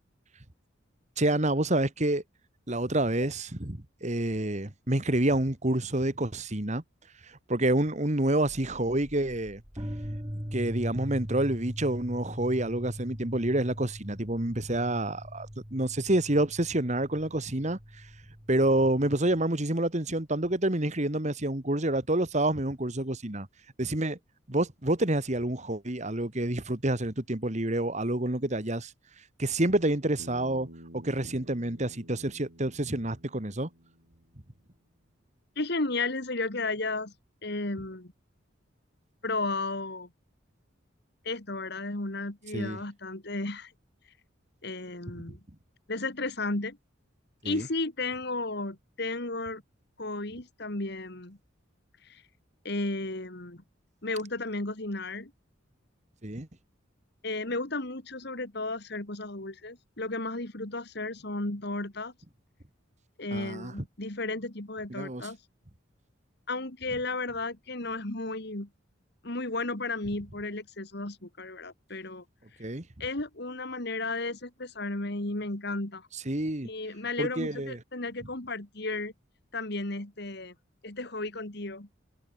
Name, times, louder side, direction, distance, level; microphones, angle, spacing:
voice 1, 1.2-2.2 2.7-6.8 7.2-9.6 10.5-18.1 18.5-23.5 23.8-24.2 24.5-28.9 29.4-30.7 30.9-33.7 42.5-42.8 45.3-45.4 47.4-47.7 56.2-56.5 63.3-63.7 64.9-65.3 72.6-72.8 76.3-76.7 77.2-77.8, right 1 dB, 35° right, 2.0 m, -28 dB
sound 1, 8.5-19.4, equal, 20° right, 5.5 m, -41 dB
Bass guitar, 30.2-34.5, right 1 dB, 70° right, 5.4 m, -51 dB
voice 2, 35.6-37.1 37.4-38.1 39.2-40.1 41.2-43.7 44.6-45.4 45.9-46.8 47.4-49.6 50.0-51.4 52.0-52.2 52.6-53.6 54.0-55.3 57.2-62.1 63.2-65.4 66.5-68.7 69.2-72.2 73.0-76.1 76.6-79.1 79.5-80.5 80.8-81.9, left 2 dB, 55° left, 2.6 m, -34 dB
head